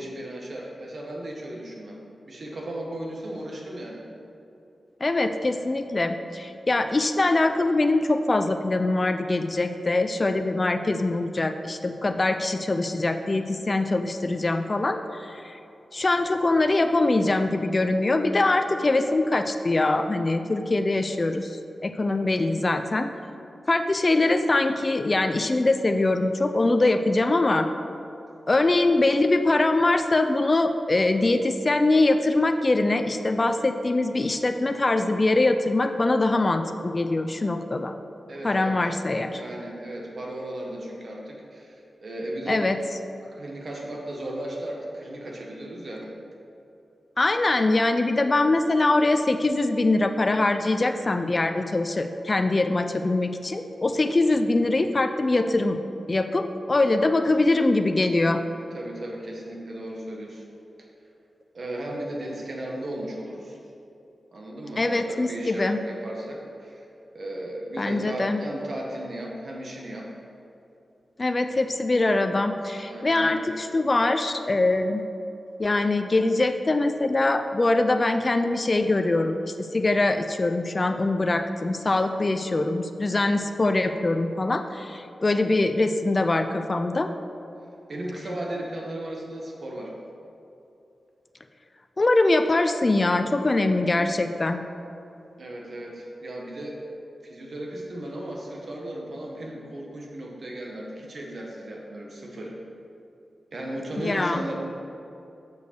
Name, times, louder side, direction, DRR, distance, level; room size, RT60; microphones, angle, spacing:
voice 1, 0.0-2.0 2.3-4.0 38.3-38.8 39.3-42.7 43.2-46.1 58.5-60.4 61.5-63.6 64.3-66.9 67.1-70.1 72.8-73.5 87.9-89.9 95.4-96.8 97.2-102.5 103.5-104.5, right 1 dB, 60° right, -1 dB, 1.3 m, -35 dB
voice 2, 5.0-15.6 15.9-23.1 23.7-27.7 28.5-37.9 38.4-39.4 42.5-42.8 47.2-55.8 56.1-58.4 64.8-65.8 67.8-68.4 71.2-75.0 75.6-87.1 92.0-94.6 104.0-104.4, left 2 dB, 35° left, 7 dB, 0.4 m, -23 dB
6.3 x 5.2 x 6.7 m, 2.8 s
wide cardioid pair, 80°, 0 cm